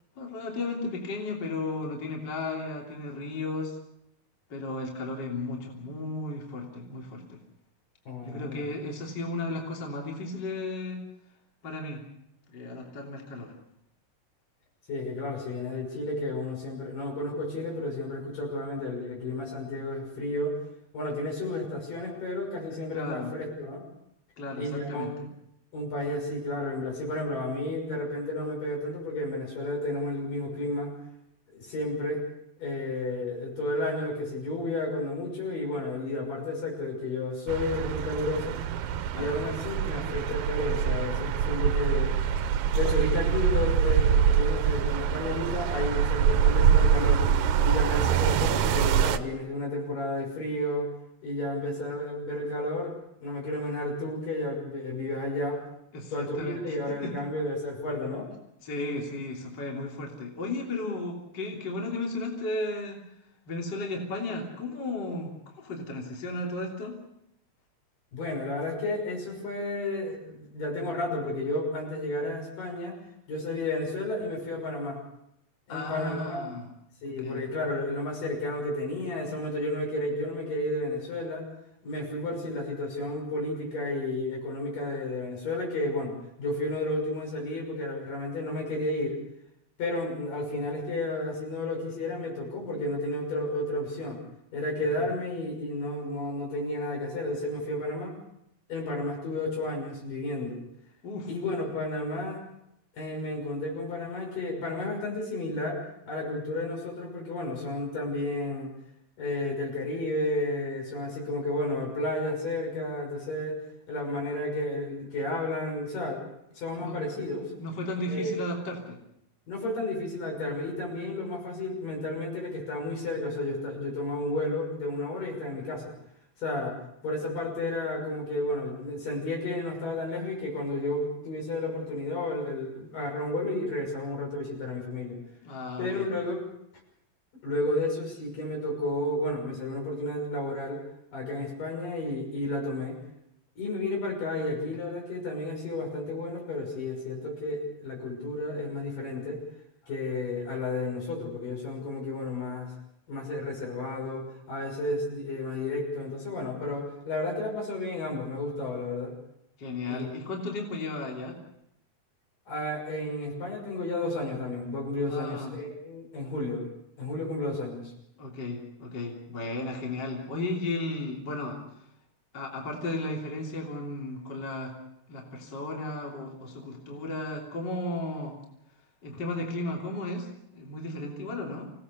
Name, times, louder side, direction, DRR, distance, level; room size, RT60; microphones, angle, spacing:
voice 1, 0.2-3.8 4.5-7.4 8.2-11.0 11.6-12.0 12.5-13.5 22.9-23.4 24.4-25.1 39.1-39.3 55.9-57.1 58.6-63.0 63.5-67.0 75.7-76.7 77.1-77.4 94.8-95.1 101.0-101.3 116.8-117.0 117.6-119.0 135.4-136.1 159.6-161.4 165.1-165.6 168.2-171.6 172.3-174.7 175.1-178.4 179.0-180.3 180.5-181.7, left 2 dB, 30° left, 0 dB, 3.5 m, -34 dB
voice 2, 8.1-8.6 14.9-20.6 20.9-23.8 24.5-25.1 25.7-30.9 31.5-32.2 32.6-38.6 39.1-42.2 42.7-47.3 47.6-50.9 51.2-55.6 56.1-58.3 68.1-73.0 73.3-75.0 75.7-76.4 77.0-81.5 81.8-89.2 89.8-94.2 94.5-98.2 98.7-100.6 101.3-102.4 102.9-105.8 106.1-108.7 109.2-113.6 113.9-116.2 116.5-117.5 118.1-118.3 119.5-125.9 126.4-126.7 127.0-135.2 135.8-136.4 137.4-140.8 141.1-143.0 143.6-149.4 149.9-152.7 153.1-159.1 159.9-160.1 162.5-166.7 167.0-167.9, left 2 dB, 75° left, 1 dB, 7.7 m, -32 dB
sound 1, 37.5-49.2, right 8 dB, 70° right, 2.2 m, -24 dB
27.5 x 17.5 x 6.9 m, 0.80 s
omnidirectional pair, 3.9 m